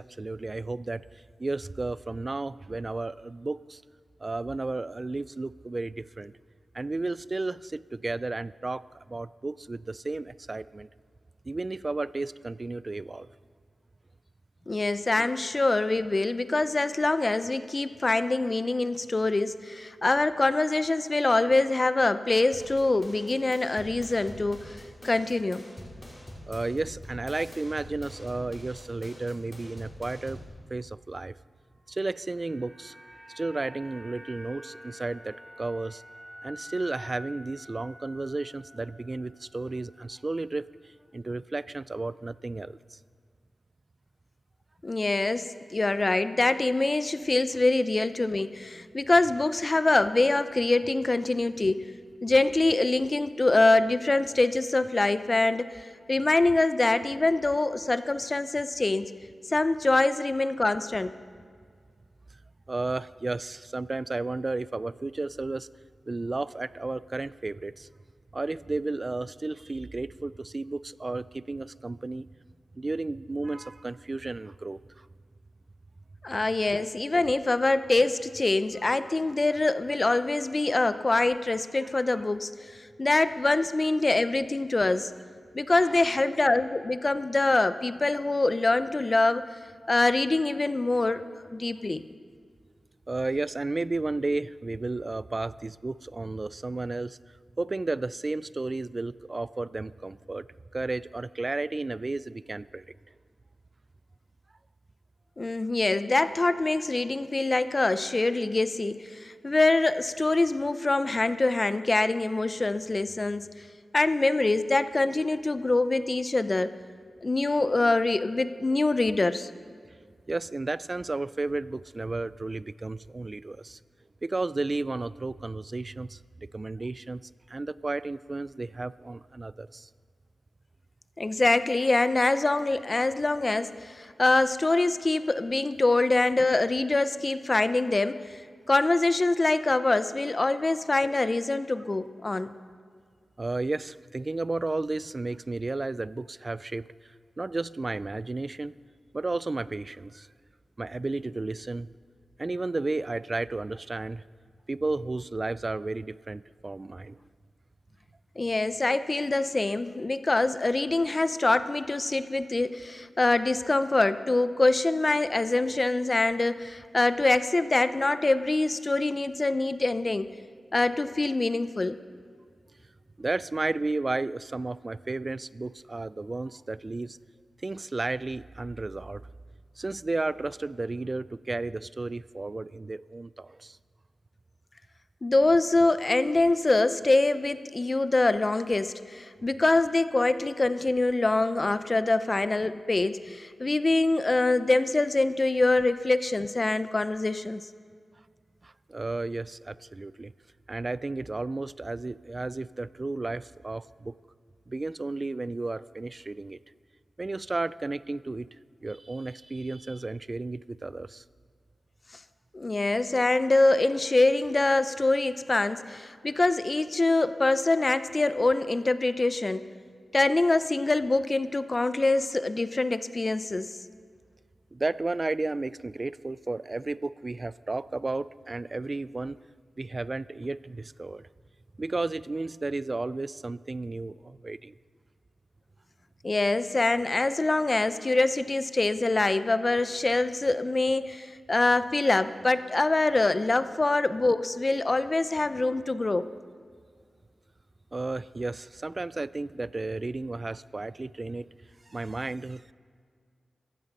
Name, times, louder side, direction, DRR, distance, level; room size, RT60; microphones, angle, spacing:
voice 1, 0.0-3.8 4.2-6.3 6.7-10.9 11.5-13.3 15.2-15.3 26.5-30.4 30.7-31.3 31.9-33.0 33.3-36.0 36.4-43.0 62.7-65.7 66.1-67.9 68.3-72.3 72.7-75.1 78.8-79.0 82.1-82.2 85.7-86.2 93.1-97.2 97.6-100.5 100.7-102.9 120.3-123.8 124.2-126.2 126.5-129.9 143.4-148.7 149.1-150.3 150.8-151.9 152.4-154.2 154.7-157.2 173.2-177.2 177.6-179.2 179.8-183.8 198.6-200.3 200.7-204.2 204.7-206.6 207.2-208.5 208.8-211.2 224.7-229.4 229.8-231.3 231.8-234.7 247.9-251.5 251.9-252.7, right 3 dB, 40° right, 18 dB, 0.3 m, -33 dB
voice 2, 14.7-24.7 25.0-25.6 44.8-51.9 52.2-59.1 59.5-61.2 76.2-82.5 83.0-85.1 85.5-89.4 89.9-91.2 91.5-92.0 105.4-113.5 113.9-116.7 117.2-119.5 131.2-138.4 138.7-142.5 158.4-170.3 170.7-172.0 185.2-197.6 212.5-219.7 220.1-223.8 236.2-246.3, left 2 dB, 40° left, 13 dB, 0.7 m, -25 dB
sound 1, 22.5-30.5, left 1 dB, 20° left, 5.0 m, -45 dB
sound 2, 31.8-40.1 40.3-40.5, equal, 10° right, 2.6 m, -48 dB
15.0 x 12.5 x 5.4 m, 2.1 s
cardioid pair, 55°, 0 cm